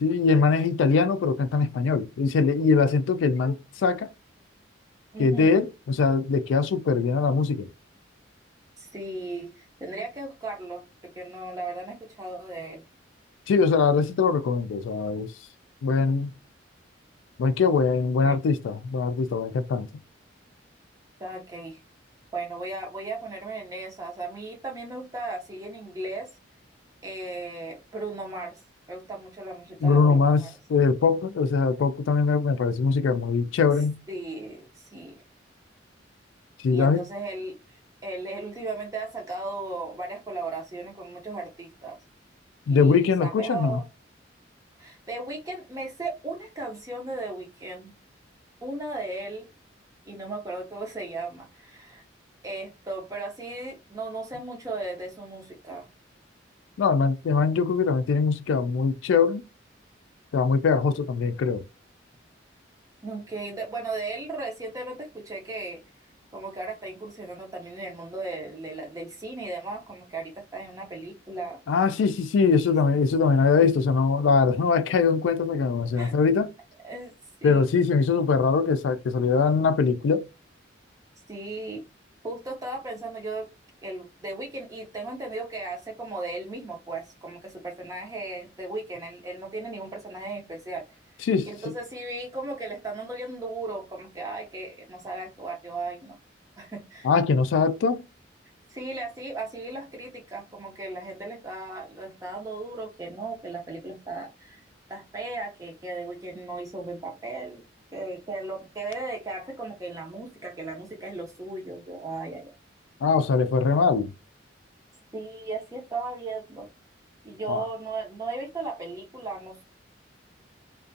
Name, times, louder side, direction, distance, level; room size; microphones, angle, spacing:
voice 1, 0.0-4.1 5.2-7.7 13.5-15.3 15.8-16.3 17.4-19.9 29.8-30.4 30.7-33.9 36.6-37.0 42.7-43.8 56.8-59.4 60.3-61.6 71.7-76.5 77.4-80.3 91.2-91.5 97.0-98.0 113.0-114.1 117.5-117.6, left 5 dB, 80° left, 0.3 m, -22 dB
voice 2, 5.1-5.6 8.8-10.8 11.2-12.8 18.2-18.4 21.2-21.8 22.3-26.3 27.0-28.6 28.9-30.5 34.1-35.2 36.7-37.5 38.0-42.0 42.7-43.8 44.8-47.9 48.6-49.5 50.1-52.0 52.4-55.9 63.0-65.8 66.3-71.6 75.9-76.1 76.8-77.1 77.4-77.6 81.3-81.9 82.2-83.5 83.8-90.8 91.4-96.2 96.6-97.1 98.7-104.6 104.9-107.6 107.9-112.5 115.1-116.7 117.2-119.6, right 2 dB, 20° right, 0.4 m, -36 dB
2.5 x 2.2 x 2.5 m
head